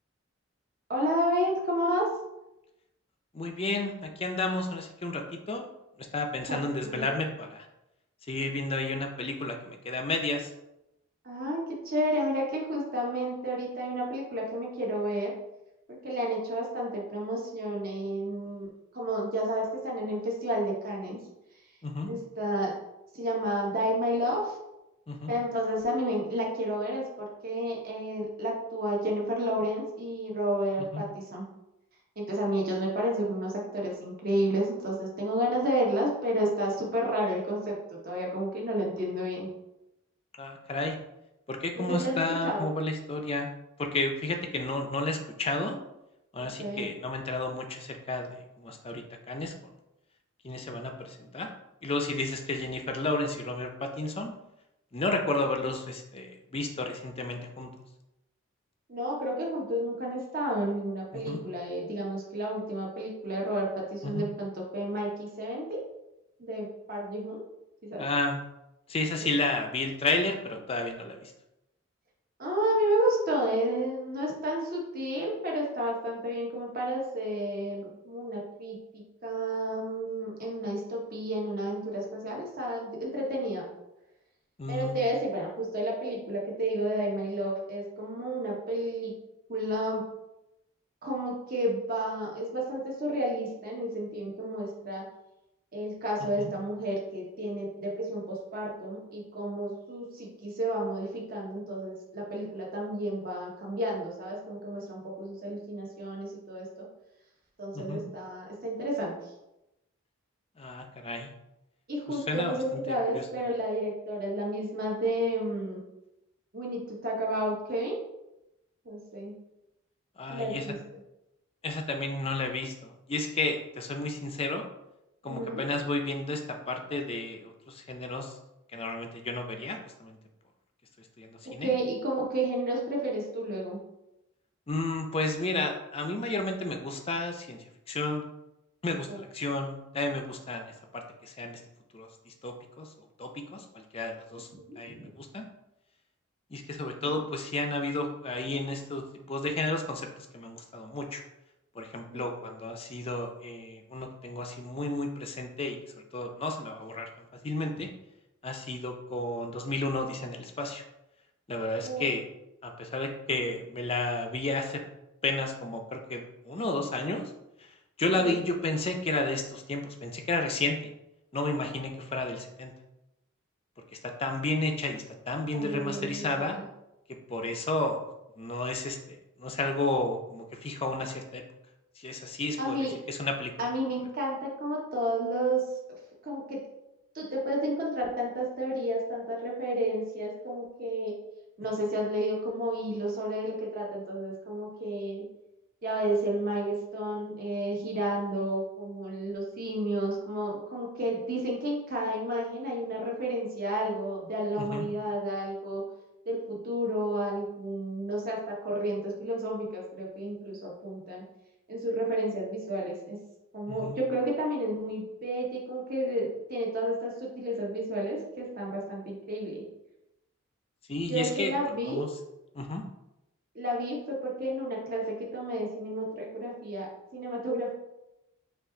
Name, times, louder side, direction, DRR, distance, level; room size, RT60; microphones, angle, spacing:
voice 1, 0.9-2.1 6.5-7.1 11.2-15.3 15.9-18.7 18.9-21.2 22.0-22.8 23.1-24.6 25.3-31.5 32.2-39.5 41.8-42.6 46.6-46.9 58.9-65.8 66.4-67.4 67.8-68.0 69.2-69.3 72.4-83.7 84.7-89.1 89.5-90.0 91.0-95.1 95.7-106.9 107.6-109.1 111.9-115.8 116.5-118.0 118.8-119.3 120.3-120.8 125.2-125.6 131.4-133.8 139.1-139.2 144.6-145.1 152.1-152.5 161.8-162.0 168.1-168.4 175.5-176.6 182.6-182.9 183.6-186.6 187.1-191.2 191.6-195.2 195.8-205.8 206.3-211.2 211.7-213.2 213.5-219.6 221.1-222.1 223.5-227.7, right 1 dB, 45° right, -2 dB, 1.0 m, -31 dB
voice 2, 3.3-5.7 6.0-7.6 8.3-10.5 21.8-22.1 25.1-25.3 30.9-31.0 40.4-41.0 41.5-43.5 43.8-45.8 46.3-49.5 50.4-51.5 51.8-54.3 54.9-57.7 61.1-61.4 64.0-64.3 68.0-68.4 68.9-71.3 84.6-85.0 96.4-96.5 107.7-108.0 110.6-111.3 112.1-112.8 113.1-113.2 120.2-120.7 121.6-124.7 125.2-128.4 128.7-130.2 131.0-131.7 134.7-138.2 138.8-141.6 141.9-142.9 143.2-144.5 144.8-145.5 146.5-150.1 150.3-151.2 151.7-155.8 156.1-157.1 157.4-157.9 158.4-160.8 161.5-162.2 162.6-164.8 165.2-167.2 167.6-167.7 168.0-170.9 171.3-172.7 174.2-176.6 177.3-178.0 178.4-181.4 182.0-182.8 183.1-183.7 204.6-204.9 213.7-214.0 220.9-221.5 221.8-222.1 222.5-222.8, left 2 dB, 25° left, 4 dB, 0.5 m, -32 dB
5.6 x 2.4 x 3.8 m, 0.90 s
head